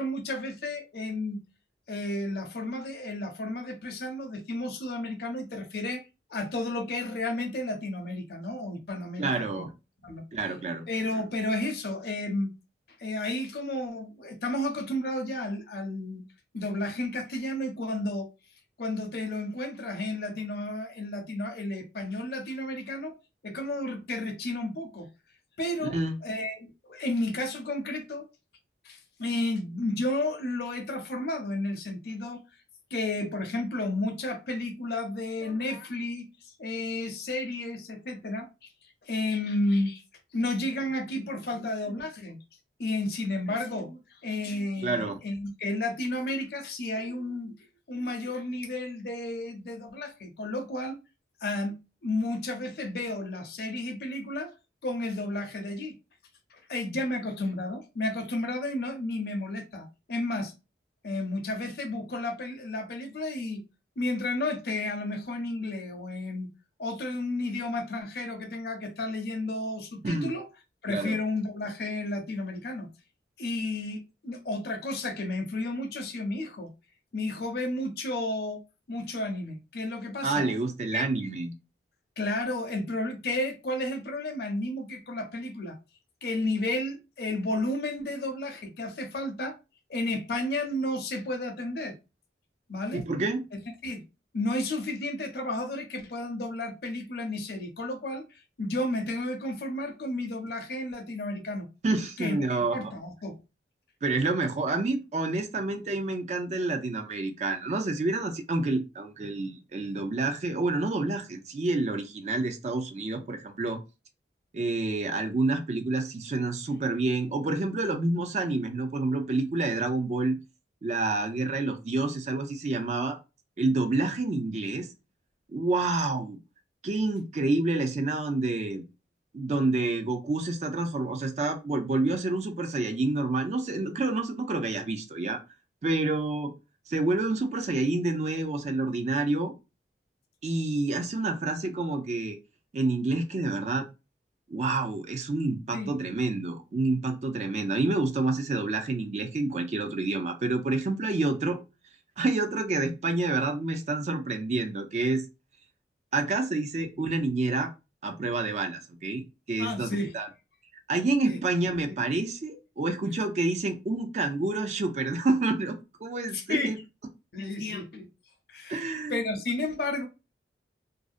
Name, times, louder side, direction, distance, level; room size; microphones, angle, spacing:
voice 1, 0.0-1.4 1.9-9.7 10.0-10.2 10.9-12.5 13.0-16.2 16.5-18.3 18.8-23.1 23.4-25.1 25.6-28.3 28.8-32.4 32.9-38.5 39.0-40.0 40.3-42.4 42.8-47.5 47.9-51.0 51.4-51.8 52.0-54.5 54.8-55.9 56.5-60.5 61.0-63.6 64.0-66.5 66.8-70.5 70.8-72.9 73.4-76.7 77.1-78.6 78.9-80.5 80.9-81.1 82.2-85.8 86.2-89.5 89.9-92.0 92.7-93.0 93.8-94.0 94.3-101.7 102.2-102.4 102.7-103.4 145.7-145.9 156.8-157.0 159.6-160.1 161.2-161.4 166.3-166.7 167.3-168.1 168.5-170.0, left 2 dB, 60° left, 0.5 m, -32 dB
voice 2, 9.2-9.7 10.3-10.8 25.9-26.2 44.8-45.2 70.0-70.3 70.9-71.2 80.2-81.5 92.9-93.4 101.8-102.9 104.0-113.8 114.5-120.4 120.8-123.2 123.6-124.9 125.5-126.4 126.8-128.8 129.3-135.4 135.8-136.5 136.9-139.5 140.4-142.4 142.7-143.9 144.5-151.6 152.2-155.2 156.1-157.7 158.0-159.2 159.5-160.3 160.9-166.8 168.7-169.2, right 2 dB, 40° right, 0.3 m, -28 dB
2.6 x 2.0 x 2.4 m
head